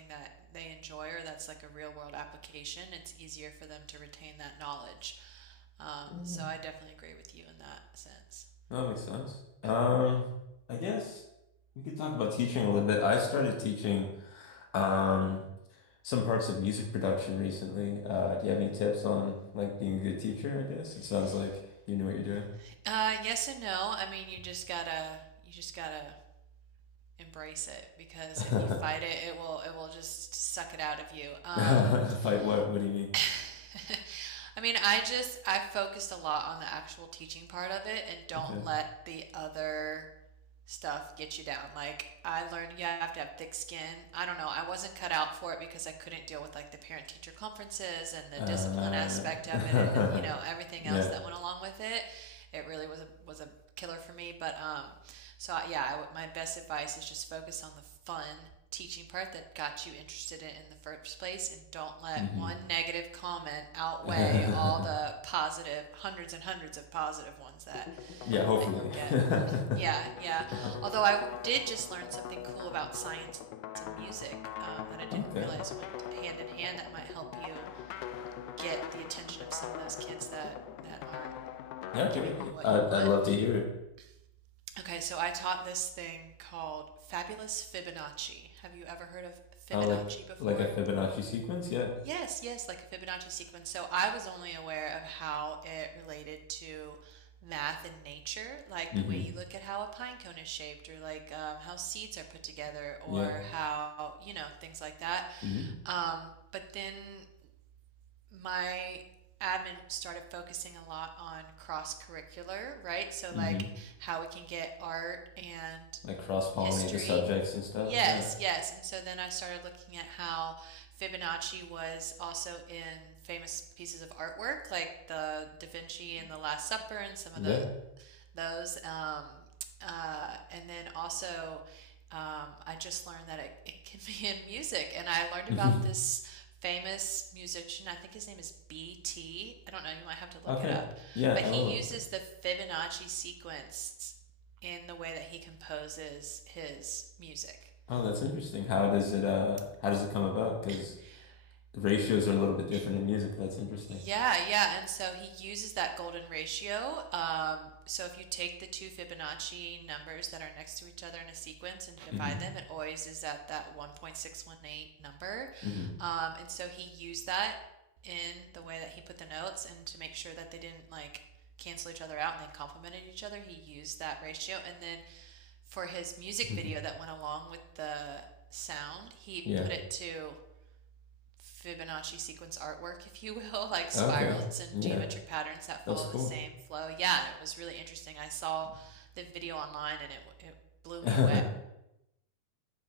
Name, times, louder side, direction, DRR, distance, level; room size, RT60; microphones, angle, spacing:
voice 1, 0.0-8.4 21.0-21.1 22.6-26.2 27.2-28.5 28.8-31.8 33.1-40.1 40.7-41.9 42.2-53.5 53.8-69.1 69.7-73.4 73.8-75.9 76.1-77.9 78.6-81.3 82.4-83.1 84.8-89.4 89.7-90.2 90.5-90.7 92.1-107.3 108.3-109.0 109.4-115.9 116.6-117.2 117.8-127.6 128.0-129.4 129.8-133.5 133.8-144.1 144.6-147.7 150.7-151.4 152.7-152.8 153.8-167.6 168.0-171.1 171.6-180.4 181.4-190.5 190.8-191.4, right 9 dB, 80° right, 7 dB, 2.6 m, -38 dB
voice 2, 6.1-6.4 8.7-10.3 10.7-11.2 11.8-15.4 16.0-21.5 21.9-22.5 28.4-28.8 31.5-33.1 38.5-38.7 48.4-50.3 50.8-51.1 62.2-62.5 64.0-64.9 68.3-69.8 70.5-70.7 75.1-75.5 81.9-83.7 89.7-90.0 90.4-91.9 98.9-99.3 103.1-103.4 105.4-105.7 113.3-113.7 116.0-118.2 127.4-127.6 135.5-135.8 140.5-140.8 141.2-141.7 147.9-150.9 151.7-154.0 162.1-162.5 165.6-165.9 179.5-179.7 183.9-184.4 184.7-185.1 185.9-186.3 191.0-191.4, left 6 dB, 70° left, 2 dB, 2.0 m, -30 dB
sound 1, 67.7-82.5, left 10 dB, 90° left, 2.1 m, -42 dB
8.4 x 4.8 x 5.8 m, 0.85 s
omnidirectional pair, 4.7 m